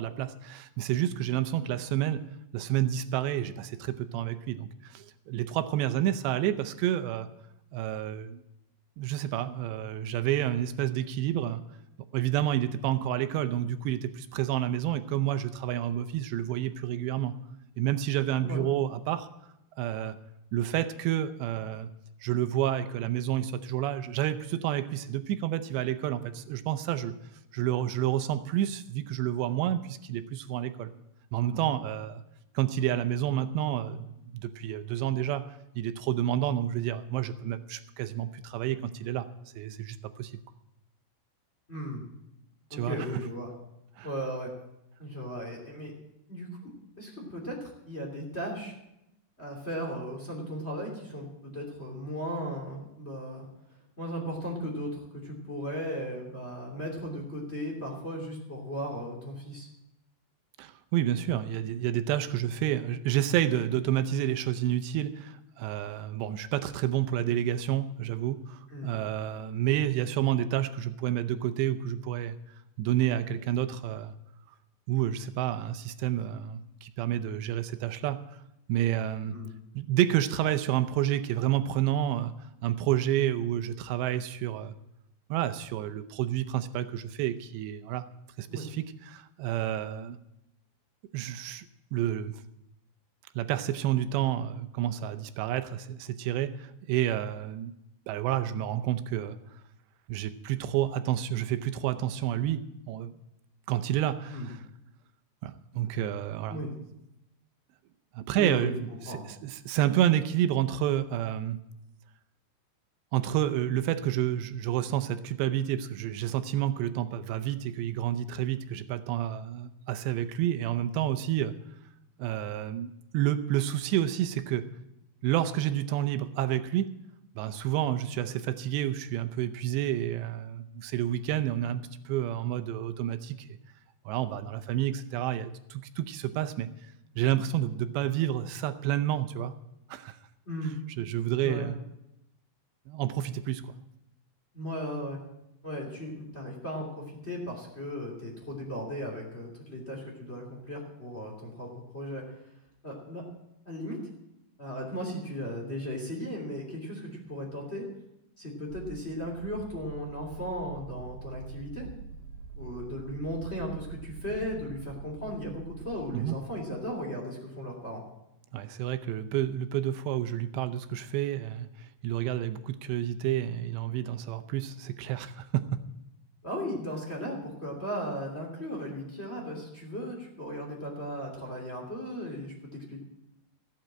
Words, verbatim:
la place. Mais c'est juste que j'ai l'impression que la semaine la semaine disparaît et j'ai passé très peu de temps avec lui. Donc les trois premières années, ça allait parce que, heu heu, je sais pas, heu, j'avais une espèce d'équilibre. Bon, évidemment, il était pas encore à l'école, donc du coup, il était plus présent à la maison et comme moi, je travaille en home office, je le voyais plus régulièrement et même si j'avais un Ouais. bureau à part, heu, le fait que, heu, je le vois et que la maison, il soit toujours là, j j'avais plus de temps avec lui. C'est depuis qu'en fait, il va à l'école, en fait, je pense ça, je je le je le ressens plus vu que je le vois moins puisqu'il est plus souvent à l'école. Mais en même temps, heu, quand il est à la maison maintenant, heu, depuis, heu, deux ans déjà, il est trop demandant donc je veux dire, moi, je peux même je peux quasiment plus travailler quand il est là. C'est c'est juste pas possible, quoi. Mmh. Tu OK, vois? oui, je vois. Ouais, ouais, ouais, je vois et et mais du coup, est-ce que peut-être il y a des tâches à faire, heu, au sein de ton travail qui sont peut-être, heu, moins, bah, moins importantes que d'autres, que tu pourrais, heu, bah, mettre de côté parfois juste pour voir, heu, ton fils? Oui, bien sûr, il y a des il y a des tâches que je fais, j j'essaye de d'automatiser les choses inutiles. Heu, bon, je suis pas très, très bon pour la délégation, j'avoue, Mmh. heu, mais il y a sûrement des tâches que je pourrais mettre de côté ou que je pourrais donner à quelqu'un d'autre, heu, ou, heu, je sais pas, un système, heu, qui permet de gérer ces tâches-là. Mais, hem, Mmh. dès que je travaille sur un projet qui est vraiment prenant, heu, un projet où je travaille sur, heu, voilà, sur, le produit principal que je fais et qui est, voilà, très Oui. spécifique, heu je je le la perception du temps, heu, commence à disparaître, à s'é s'étirer et heu, bah, voilà, je me rends compte que j'ai plus trop attention je fais plus trop attention à lui, bon, heu, quand il est là. Mmh. Voilà, donc heu, voilà. Oui. Après, Oui, oui, je heu, c'est comprends. c'est c'est un peu un équilibre entre, hem, entre, heu, le fait que je je je ressens cette culpabilité parce que je j'ai le sentiment que le temps pa va vite et qu'il grandit très vite, que j'ai pas le temps a assez avec lui et en même temps aussi, heu Hem, le le souci aussi, c'est que lorsque j'ai du temps libre avec lui, ben, souvent je suis assez fatigué ou je suis un peu épuisé et heu, ou c'est le week-end et on est un petit peu en mode automatique et voilà, on va dans la famille et cetera. Il y a tout qui tout qui se passe, mais j'ai l'impression de de pas vivre ça pleinement, tu vois? Mmh. Je je voudrais, heu, Ouais. en profiter plus, quoi. Mouais, ouais, ouais. Ouais, tu tu pas à en profiter parce que, heu, tu es trop débordé avec, heu, toutes les tâches que tu dois accomplir pour, heu, ton propre projet. Heu, bah, à la limite, arrête-moi si tu as déjà essayé, mais quelque chose que tu pourrais tenter, c'est peut-être essayer d'inclure ton enfant dans ton activité ou de lui montrer un peu ce que tu fais, de lui faire comprendre. Il y a beaucoup de fois où les Mmh. enfants, ils adorent regarder ce que font leurs parents. Ouais, c'est vrai que le peu le peu de fois où je lui parle de ce que je fais, heu, il le regarde avec beaucoup de curiosité et il a envie d'en savoir plus, c'est clair. Bah oui, dans ce cas-là, pourquoi pas l'inclure et lui dire: «Ah bah, si tu veux, tu peux regarder papa travailler un peu et je peux t'expliquer.»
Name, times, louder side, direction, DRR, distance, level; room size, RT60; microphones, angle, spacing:
voice 1, 0.0-2.2 2.5-7.3 7.7-8.4 9.0-11.6 12.1-17.3 17.8-19.3 19.8-20.2 20.5-21.9 22.2-27.1 27.5-30.9 31.3-32.2 32.6-39.3 39.6-40.3 42.7-43.1 44.0-44.1 60.6-72.4 72.8-74.1 74.9-78.2 78.7-79.4 79.7-82.3 82.6-84.7 85.3-88.1 88.4-90.2 91.1-91.7 91.9-92.4 93.4-97.7 98.1-99.4 100.1-103.1 103.7-104.6 105.4-106.7 108.1-111.6 113.1-121.6 122.2-124.7 125.2-127.0 127.4-133.5 134.1-136.7 137.2-139.5 139.9-140.2 141.0-141.8 142.9-143.8 166.1-166.4 168.5-171.7 172.0-175.8, right 12 dB, 90° right, 9 dB, 3.0 m, -29 dB
voice 2, 41.7-42.0 42.7-43.5 44.0-44.5 45.0-45.9 46.3-48.7 49.4-53.5 54.0-59.7 68.7-68.9 79.3-79.5 88.5-88.7 104.3-104.5 106.5-106.7 108.3-108.7 109.1-109.2 128.2-128.3 140.5-140.8 141.4-141.7 144.5-145.2 145.6-152.2 152.8-153.2 153.7-154.0 154.6-157.9 158.4-161.9 162.6-168.0 176.4-183.0, equal, 20° left, 0 dB, 2.5 m, -36 dB
sound 1, 158.7-166.9, right 5 dB, 70° right, 3.0 m, -44 dB
15.0 x 8.7 x 7.6 m, 0.86 s
omnidirectional pair, 4.9 m